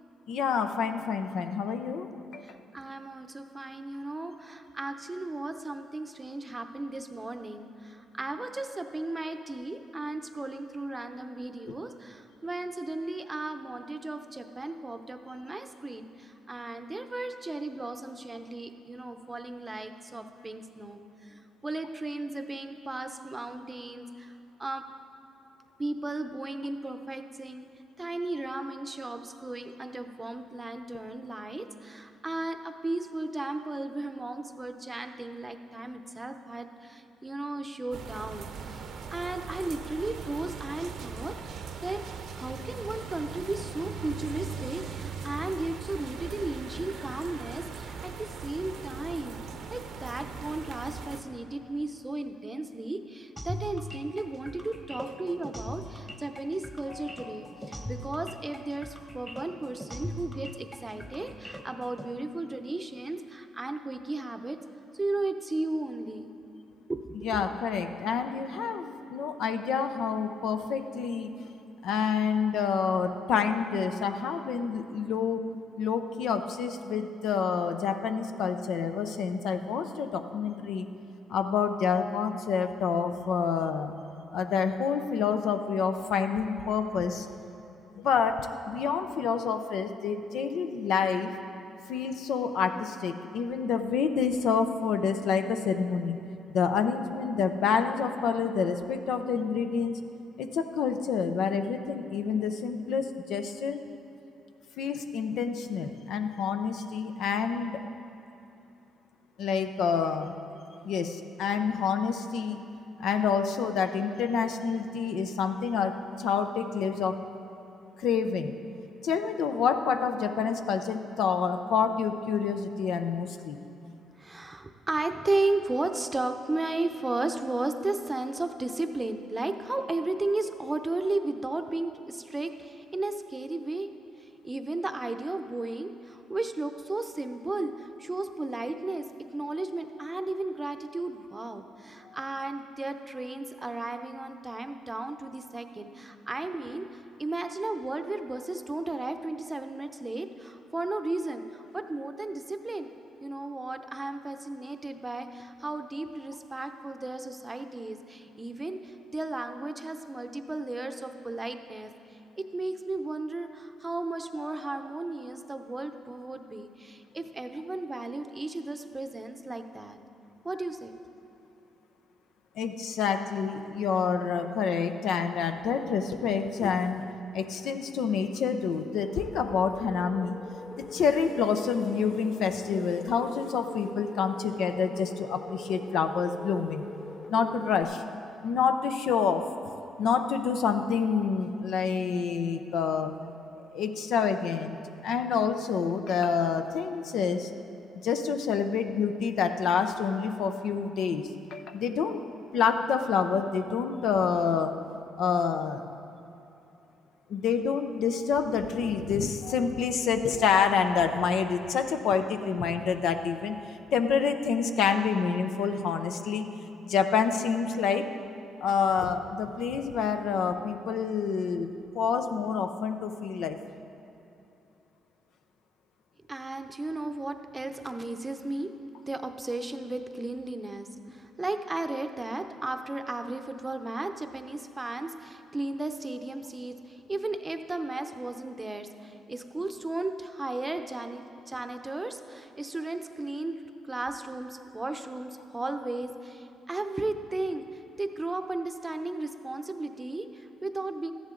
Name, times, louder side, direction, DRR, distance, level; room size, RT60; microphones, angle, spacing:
voice 1, 0.3-2.4 56.9-57.4 67.2-71.3 71.8-75.4 75.8-80.9 81.3-83.9 84.3-87.3 88.0-91.3 91.9-96.2 96.5-100.0 100.4-103.8 104.8-107.8 109.4-110.3 110.8-112.6 113.0-117.2 118.0-118.6 119.0-123.6 142.0-142.2 164.6-164.7 172.6-177.1 177.3-180.4 180.9-186.8 187.3-188.0 188.4-189.5 190.0-193.2 193.7-194.8 195.0-197.5 198.0-202.2 202.5-204.8 205.2-205.8 207.3-213.6 213.9-216.5 216.8-218.1 218.6-221.7 221.9-223.6, left 6 dB, 80° left, 8 dB, 0.6 m, -28 dB
voice 2, 2.4-24.3 24.6-24.9 25.8-27.6 28.0-38.8 39.1-41.4 41.8-42.0 42.3-49.4 49.7-64.6 65.0-66.3 66.9-67.5 124.2-133.9 134.4-139.1 139.3-152.9 153.2-161.9 162.4-170.0 170.4-170.9 226.3-228.7 229.0-243.6 243.8-247.6 248.0-251.1, right 2 dB, 20° right, 7 dB, 0.7 m, -35 dB
sound 1, 37.9-51.2, right 5 dB, 75° right, 0.8 m, -40 dB
sound 2, 53.4-62.0, equal, 5° left, 1.1 m, -40 dB
sound 3, 179.0-187.8, left 3 dB, 30° left, 0.6 m, -43 dB
13.5 x 10.5 x 3.8 m, 2.9 s
cardioid pair, 90°, 0 cm